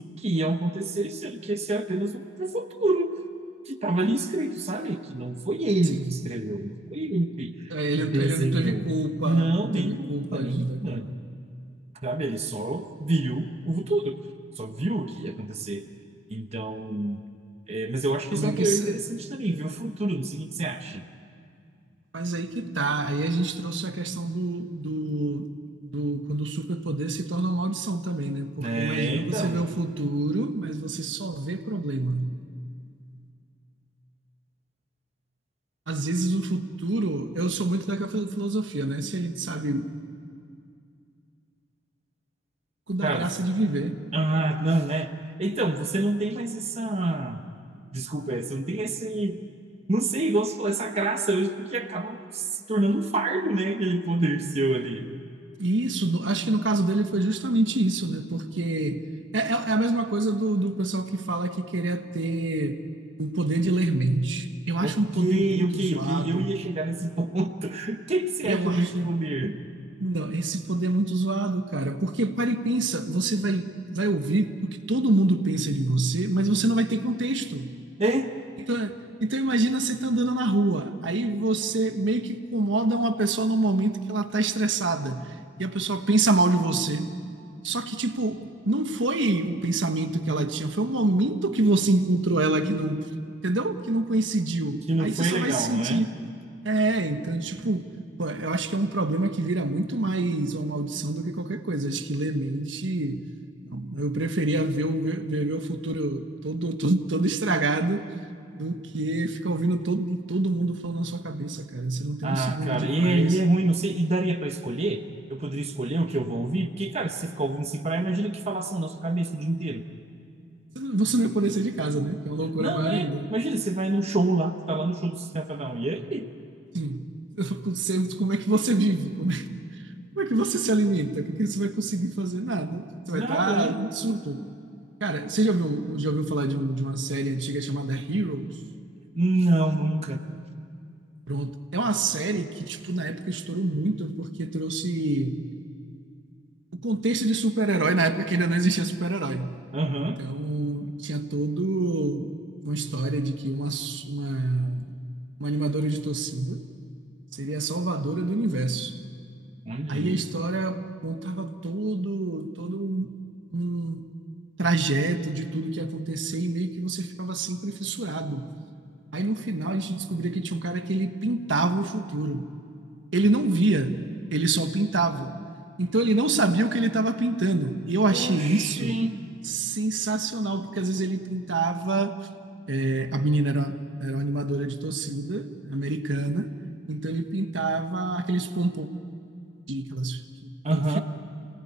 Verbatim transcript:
que iam acontecer, sendo que esse é apenas um para o futuro, que estava ali escrito, sabe? Que não foi ele que escreveu, não foi ele que, É, ele, que ele não teve desenhou. culpa, Não, não teve culpa nenhuma, disso nenhuma. daqui. Sabe? Ele só viu o futuro, só viu o que ia acontecer. Então, é, mas eu acho que isso é uma teoria Mas, interessante também, ver o futuro, não sei o que você acha. mas aí que tá. Aí a gente trouxe a questão do, do, do quando o superpoder se torna uma maldição também, né? Porque É, imagina você ver o então. futuro, mas você só vê problema. Às vezes o futuro, eu sou muito daquela filosofia, né? Se a gente sabe o da Cara, graça de viver. ah, não, né? Então, você não tem mais essa. Desculpa, você não tem esse. Não sei, igual você falou, essa graça hoje, porque acaba se tornando um fardo, né? Aquele poder seu ali. E isso, no- acho que no caso dele foi justamente isso, né? Porque é, é- é a mesma coisa do, do pessoal que fala que queria ter o poder de ler mente. Eu acho um Ok, poder ok, muito ok. Eu ia zoado. chegar nesse ponto. O que que você Eu acha desse acho. poder? Não, esse poder é muito zoado, cara. Porque para e pensa, você vai, vai ouvir o que todo mundo pensa de você, mas você não vai ter contexto. É? Então, então imagina você tá andando na rua, aí você meio que incomoda uma pessoa no momento que ela tá estressada e a pessoa pensa mal de você. Só que tipo, não foi o pensamento que ela tinha, foi o momento que você encontrou ela que não, entendeu? Que não coincidiu. Que não Aí você foi só vai legal, sentir. né? É, então tipo, pô, eu acho que é um problema que vira muito mais uma maldição do que qualquer coisa. Acho que ler mente. Eu preferia ver o, ver, ver o futuro todo, todo, todo estragado do que ficar ouvindo todo, todo mundo falando na sua cabeça, cara. Você não tem um Ah, segundo de cara, e é, e é paz. ruim, não sei. E daria pra escolher? Eu poderia escolher o que eu vou ouvir? Porque, cara, se você ficar ouvindo sem parar, imagina que falação na sua cabeça o dia inteiro. Você não ia poder sair de casa, né? Que é uma loucura Não, maior é. ainda. Imagina, você vai no show lá, você tá lá no show do Sistema Fadão. E aí? Sim. Você- Como é que você vive? Como é, como é que você se alimenta? O que que você vai conseguir fazer? Nada. Você vai Nada, né? estar surto. Cara, você já ouviu, já ouviu falar de, um- de uma série antiga chamada Heroes? Não, nunca. Pronto. É uma série que, tipo, na época estourou muito porque trouxe o contexto de super-herói na época que ainda não existia super-herói. Aham. Então, tinha todo uma história de que uma, uma, uma animadora de torcida seria a salvadora do universo. Aí a Olha. história contava todo, todo um, um trajeto de tudo que ia acontecer e meio que você ficava sempre fissurado. Aí no final a gente descobria que tinha um cara que ele pintava o futuro. Ele não via, ele só pintava. Então ele não sabia o que ele estava pintando. E eu achei isso Oxi. sensacional, porque às vezes ele pintava. É, a menina era, era uma animadora de torcida americana, então ele pintava aqueles pompons, aquelas Aham.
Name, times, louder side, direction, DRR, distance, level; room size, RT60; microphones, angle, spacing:
voice 1, 0.2-3.1 3.7-7.5 8.0-8.9 9.2-11.1 12.0-14.2 14.6-15.9 16.3-17.2 17.7-21.0 28.6-29.6 43.0-43.3 44.1-47.4 47.9-49.4 49.9-55.1 64.8-69.6 78.0-78.3 94.9-96.0 112.2-115.0 115.3-119.8 122.6-126.3 133.1-133.7 139.2-140.2 149.7-150.2 159.7-160.2 178.1-179.3 190.6-191.0, right 2 dB, 35° right, 5 dB, 1.1 m, -27 dB
voice 2, 7.7-11.1 18.3-18.9 22.1-25.5 25.8-32.3 35.9-39.9 42.9-44.0 55.6-59.0 59.3-62.8 63.2-66.5 68.5-69.1 70.0-77.7 78.7-78.9 79.2-85.3 85.6-87.1 87.6-93.1 93.4-96.1 96.6-97.9 98.2-103.2 103.6-108.1 108.6-113.4 120.7-123.3 126.7-127.0 127.3-129.5 130.2-134.4 135.0-138.5 141.3-145.4 146.7-149.5 150.2-152.3 152.6-154.9 155.4-156.6 157.3-158.9 159.9-163.1 163.5-164.0 164.6-168.5 169.1-172.5 173.1-174.0 174.3-175.4 175.8-179.0 179.4-182.2 182.7-183.7 184.0-186.5 186.9-188.9 189.7-190.2 190.7-191.0, right 2 dB, 85° right, 7 dB, 1.4 m, -26 dB
29.0 x 18.0 x 9.6 m, 2.3 s
head